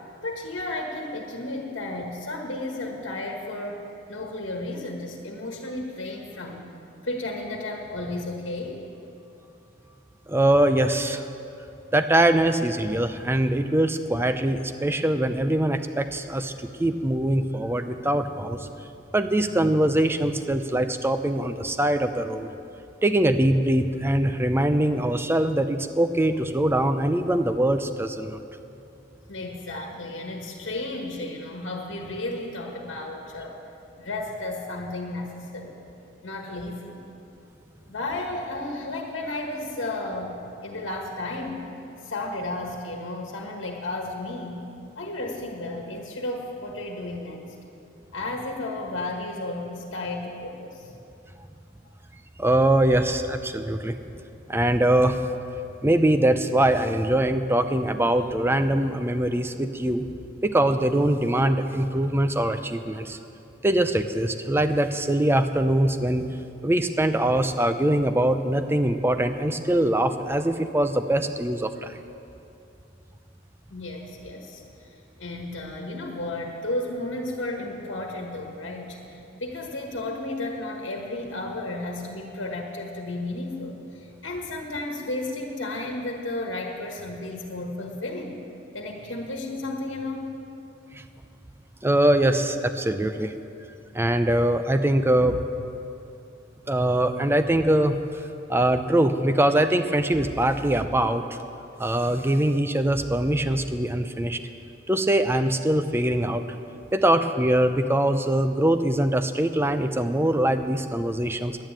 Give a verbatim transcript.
But here I can admit that some days I'm tired for no clear reason, just emotionally drained from pretending that I'm always okay. Uh, yes, that tiredness is real and it feels quietly special when everyone expects us to keep moving forward without pause. But these conversations feels like stopping on the side of the road, taking a deep breath and reminding ourselves that it's okay to slow down and even the words does not. Exactly, and it's strange, you know, how we really talk about uh, rest as something necessary, not lazy. While, uh, like when I was uh, in the last time, sounded asked, you know, someone like asked me, "Are you resting well?" instead of "What are you doing next?" As if our value is always tied to purpose. Uh, yes, absolutely. And uh, maybe that's why I enjoy talking about random memories with you because they don't demand improvements or achievements. They just exist, like that silly afternoons when we spent hours arguing about nothing important and still laughed as if it was the best use of time. Yes, yes. And uh, you know what? Those moments were important though, right? Because they taught me that not every hour has to be productive to be meaningful. And sometimes wasting time with the right person feels more fulfilling than accomplishing something alone. Uh, yes, absolutely. And uh, I think uh, uh, and I think uh, uh, true because I think friendship is partly about uh, giving each other's permissions to be unfinished, to say I'm still figuring out without fear because uh, growth isn't a straight line; it's a more like these conversations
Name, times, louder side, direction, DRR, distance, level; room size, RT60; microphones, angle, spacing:
voice 1, 0.2-3.8 4.1-6.7 7.0-8.8 29.3-33.6 34.0-35.8 36.2-36.9 37.9-40.3 40.6-41.7 42.0-44.6 44.9-47.4 48.1-50.9 73.7-74.9 75.2-88.4 88.7-90.4, left 2 dB, 65° left, 1 dB, 1.5 m, -33 dB
voice 2, 10.3-11.3 11.9-18.7 19.1-22.5 23.0-28.4 52.4-54.0 54.5-55.2 55.8-60.1 60.4-63.2 63.6-66.3 66.6-72.0 90.9-91.0 91.8-93.3 93.9-95.4 96.7-98.0 98.5-101.4 101.8-104.4 104.9-106.4 106.9-111.6, right 1 dB, 10° right, 9 dB, 0.5 m, -22 dB
11.0 x 9.4 x 8.9 m, 2.8 s
head